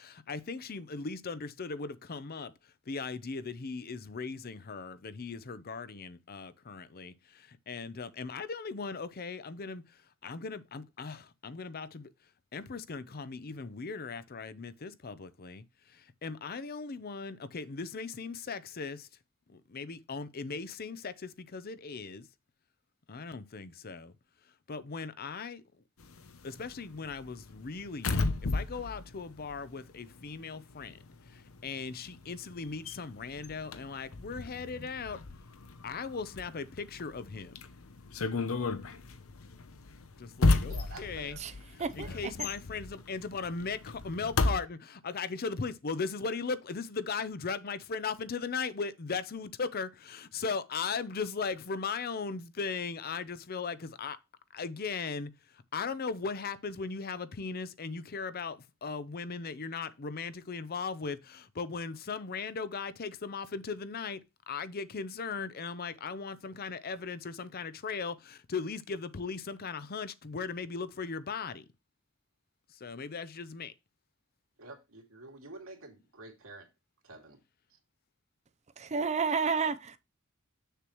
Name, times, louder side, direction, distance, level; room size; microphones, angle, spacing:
voice 1, 0.0-2.5 2.9-9.8 10.2-12.1 12.5-15.6 15.9-19.1 19.5-22.3 23.1-24.1 24.7-25.6 26.4-31.0 31.3-35.2 35.8-37.6 40.2-41.4 42.0-43.8 44.0-54.2 54.5-55.3 55.7-71.6 72.8-73.7, left 5 dB, 45° left, 0.6 m, -38 dB
sound 1, 26.0-30.4 30.7-44.6, left 3 dB, 85° left, 0.8 m, -34 dB
voice 2, 40.6-41.4 41.8-42.2 74.6-76.7 77.0-77.4, right 2 dB, 90° right, 2.5 m, -49 dB
voice 3, 78.8-80.0, right 5 dB, 35° right, 0.5 m, -30 dB
7.6 x 6.7 x 3.0 m
head